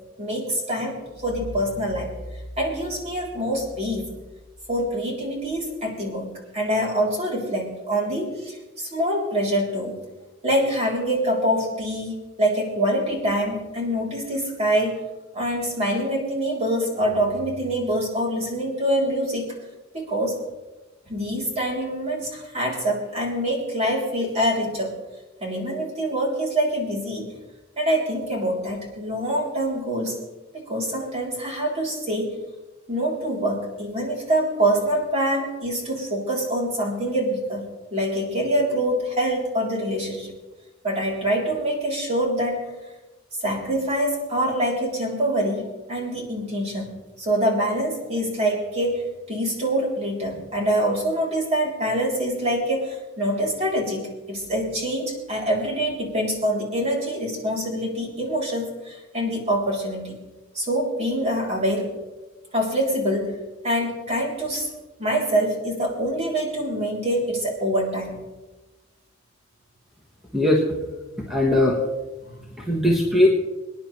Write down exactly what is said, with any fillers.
makes time for the personal life and gives me a more space for creativities at the work. And I also reflect on the small pleasure too, like having a cup of tea, like a quality time, and notice the sky and smiling at the neighbors or talking with the neighbors or listening to a music because these tiny moments adds up and make life feel a richer. And even if the work is like a busy, and I think about that long term goals because sometimes I have to say no to work, even if the personal plan is to focus on something a bigger, like a career growth, health, or the relationship. But I try to make a sure that sacrifice are like a temporary and the intention. So the balance is like a restore later. And I also notice that balance is like a not a strategic. It's a change and every day depends on the energy, responsibility, emotions, and the opportunity. So being uh, aware or flexible and kind to s- myself is the only way to maintain its overtime. Yes, and uh, dispute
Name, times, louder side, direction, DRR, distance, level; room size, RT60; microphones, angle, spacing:
voice 1, 0.2-2.1 2.6-4.1 4.7-6.3 6.5-10.0 10.4-15.0 15.3-19.5 19.9-20.4 21.1-25.0 25.4-27.3 27.8-30.2 30.5-32.4 32.9-37.6 37.9-40.3 40.8-42.7 43.4-60.2 60.5-61.9 62.5-63.3 63.6-64.7 65.0-68.1 72.3-72.7, right 1 dB, 35° right, -2 dB, 3.5 m, -25 dB
voice 2, 70.3-70.6 71.2-71.8 72.6-73.3, left 1 dB, ahead, -2 dB, 1.6 m, -19 dB
25.0 x 10.0 x 3.3 m, 1.1 s
head